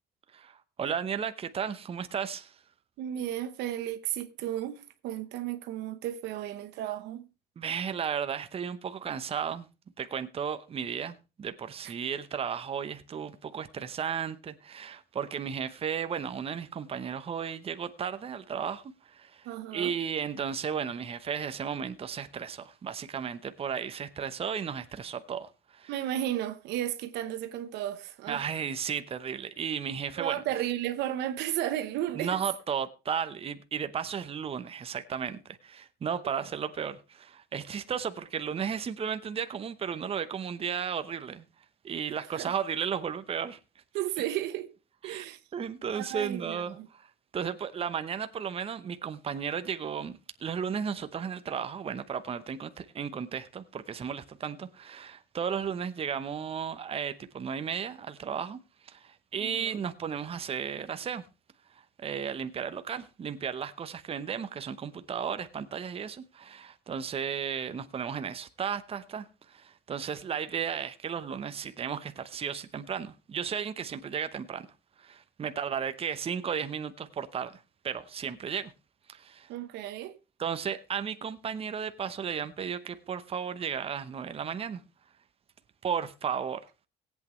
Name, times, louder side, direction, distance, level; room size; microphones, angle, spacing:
voice 1, 0.3-2.5 7.6-9.7 10.0-25.9 28.3-30.4 32.2-41.4 41.8-43.6 45.0-45.2 45.5-47.0 47.3-61.2 62.0-74.7 75.0-78.7 79.1-79.5 80.4-84.8 85.8-86.6, right 7 dB, 35° right, 0.9 m, -34 dB
voice 2, 3.0-7.3 11.8-11.9 19.4-19.9 25.9-28.4 30.2-32.4 42.1-42.5 43.9-44.7 45.0-45.4 45.9-46.9 59.4-59.8 79.5-80.2, right 12 dB, 85° right, 1.0 m, -34 dB
18.0 x 8.5 x 3.2 m
cardioid pair, 110°, 17 cm